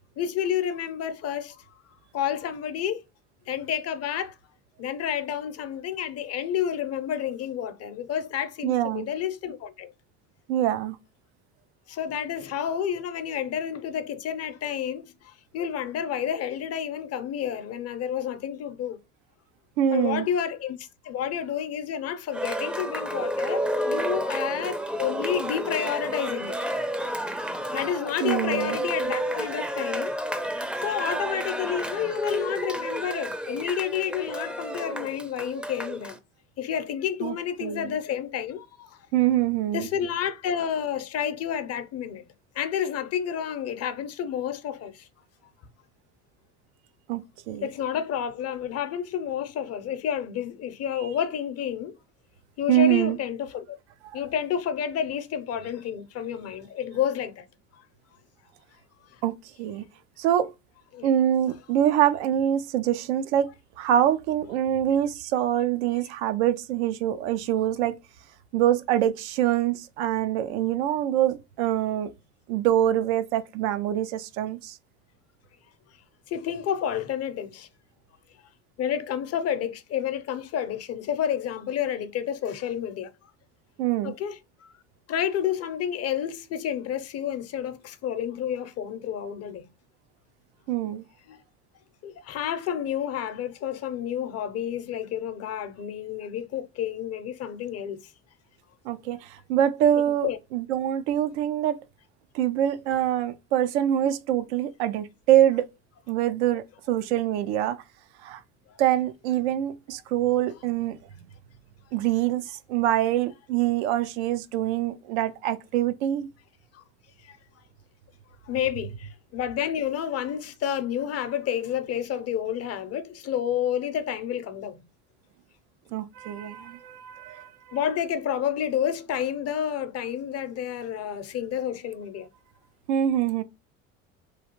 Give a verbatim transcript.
Which will you remember first? Call somebody, then take a bath, then write down something. At the end, you will remember drinking water because that seems to be Yeah. the least important. Yeah. So that is how, you know, when you enter into the kitchen at times, you will wonder why the hell did I even come here when there was nothing to do. But what Hmm. you are inst- what you're doing is you're not forgetting to drink water. You are only deprioritizing it. That is not your Hmm. priority at that point of time. So automatically, you know, you will not remember it. Immediately, it will not come to your mind why you came there. If you are thinking too many things at Okay. the same time, Hmm. Hmm. this will Hmm. not uh, strike you at that minute. And there is nothing wrong. It happens to most of us. Okay. It's not a problem. It happens to most of us. If you are bus- if you are overthinking, usually you Hmm. tend to forget. You tend to forget the least important thing from your mind. It goes like that. Okay. So, mm, do you have any suggestions like how can mm, we solve these habits issue, issues like those addictions and you know those uh, doorway effect memory systems? See, think of alternatives. When it comes of addiction, when it comes to addiction, say for example, you are addicted to social media. Hmm. Okay, try to do something else which interests you instead of scrolling through your phone throughout the day. Hmm. Have some new habits or some new hobbies like you know gardening, maybe cooking, maybe something else. Okay, but uh, Okay. don't you think that people, uh, person who is totally addicted with the social media can even scroll in reels while he or she is doing that activity? Maybe. But then, you know, once the new habit takes the place of the old habit, slowly the time will come down. Okay. What they can probably do is time the time that they are uh, seeing the social media. Hmm. Hmm, hmm.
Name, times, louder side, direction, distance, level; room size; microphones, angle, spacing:
voice 1, 0.2-1.6 2.1-3.0 3.5-4.3 4.8-9.9 11.9-19.0 19.9-26.7 27.1-27.3 27.7-30.1 30.8-36.2 36.6-39.0 39.7-42.2 42.5-45.1 47.6-52.0 52.6-53.8 54.1-57.4 57.7-57.8 60.9-61.1 76.3-77.7 78.8-83.1 84.0-84.7 85.1-89.7 91.3-91.4 92.0-98.1 100.2-100.4 108.7-108.8 116.7-116.8 117.2-117.4 118.5-124.9 127.7-132.3, left 9 dB, 50° left, 0.6 m, -30 dB
voice 2, 8.6-9.1 10.5-11.0 19.8-20.3 28.2-28.8 37.2-37.3 37.6-37.9 39.1-39.9 47.1-47.7 52.7-53.2 54.0-54.2 59.2-59.8 60.2-60.5 61.0-63.5 63.8-67.9 68.5-72.1 72.5-74.8 83.8-84.1 90.7-91.0 98.8-101.8 102.3-105.7 106.1-107.8 108.2-108.4 108.8-111.0 111.9-112.4 112.7-116.3 125.9-127.8 132.9-133.4, right 11 dB, 85° right, 0.5 m, -25 dB
Cheering, 22.3-36.2, equal, 5° right, 0.4 m, -30 dB
3.1 x 2.3 x 2.9 m
supercardioid pair, 80°, 33 cm